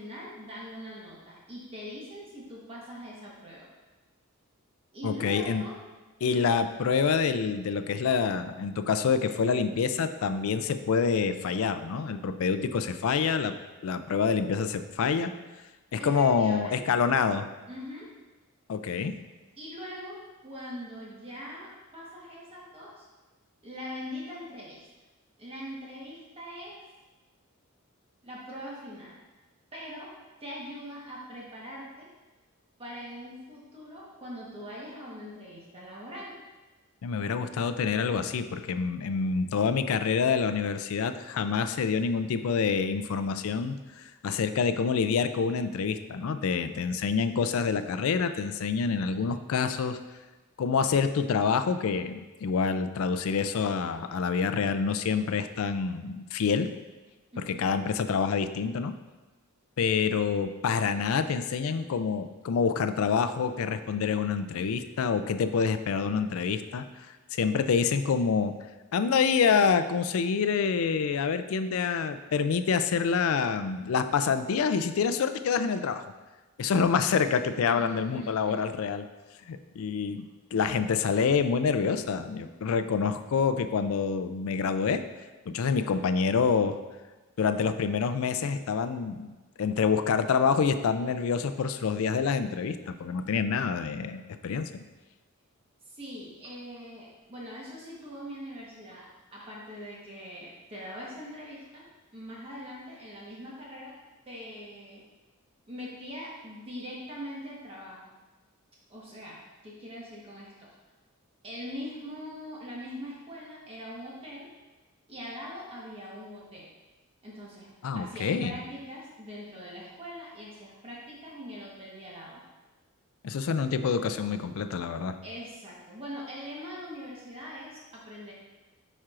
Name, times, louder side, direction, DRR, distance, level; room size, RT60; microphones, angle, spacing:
voice 1, 0.0-3.7 4.9-5.8 6.3-6.4 16.0-16.8 17.7-18.1 19.6-23.0 23.6-24.9 25.4-26.8 28.2-29.2 29.7-30.1 30.4-32.1 32.8-36.3 57.3-57.7 77.7-78.6 95.9-103.9 104.3-105.0 105.6-108.1 108.9-109.4 109.6-110.7 111.4-114.5 115.1-116.7 117.2-117.7 117.9-122.4 125.2-128.3, equal, 25° right, -5 dB, 1.2 m, -42 dB
voice 2, 5.0-5.6 6.2-13.5 13.8-15.3 15.9-17.5 18.7-19.1 37.0-50.0 50.6-56.7 57.4-58.9 59.8-66.8 67.3-68.5 68.9-76.0 76.6-79.1 79.5-80.2 80.5-85.0 85.5-86.8 87.4-89.3 89.6-94.8 117.8-118.6 123.2-125.2, left 6 dB, 70° left, 10 dB, 0.4 m, -27 dB
9.2 x 4.4 x 2.5 m, 1.2 s
head